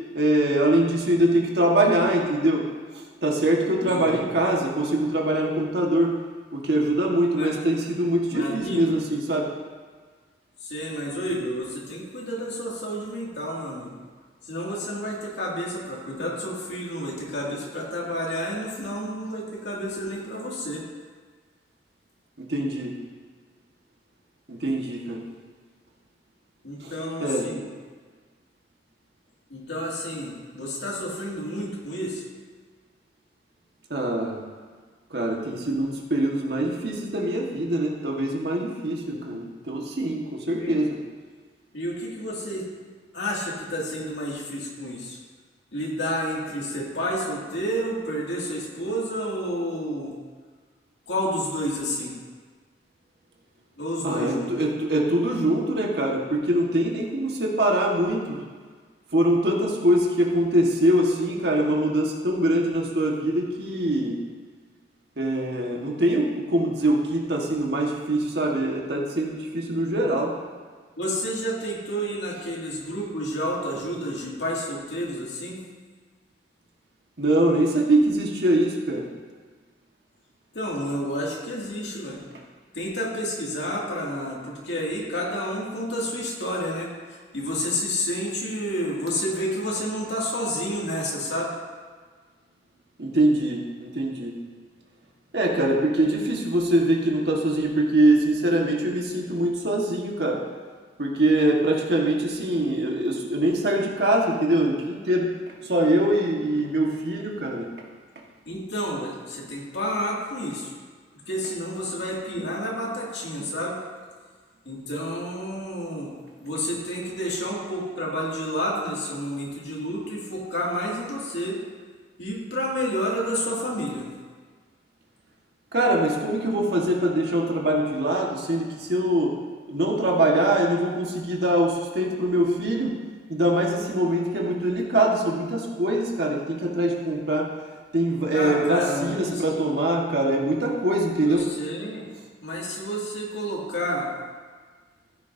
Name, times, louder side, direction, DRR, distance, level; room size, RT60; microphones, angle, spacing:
voice 1, 0.1-2.6 2.9-6.2 6.5-9.5 22.4-22.9 24.5-25.2 26.8-26.9 27.2-27.4 33.9-34.4 35.1-40.9 54.0-58.4 59.1-64.2 65.2-70.4 77.2-79.1 93.0-94.3 95.3-100.4 101.0-105.3 105.6-107.6 125.7-129.3 129.7-133.0 133.3-137.5 137.9-141.4, right 1 dB, 65° right, -1 dB, 1.6 m, -23 dB
voice 2, 3.8-4.3 7.4-7.6 8.3-9.0 10.6-13.9 14.5-20.8 26.6-27.7 29.5-32.2 39.1-39.5 40.5-40.7 41.7-42.7 43.1-45.2 45.7-50.1 51.1-52.2 53.8-54.5 71.0-75.6 80.5-82.3 82.7-91.5 108.5-110.7 111.3-113.8 114.7-116.1 116.4-121.6 122.2-124.1 138.3-139.4 141.2-142.1 142.4-144.1, equal, 85° left, -3 dB, 2.4 m, -30 dB
14.5 x 9.6 x 2.7 m, 1.5 s
head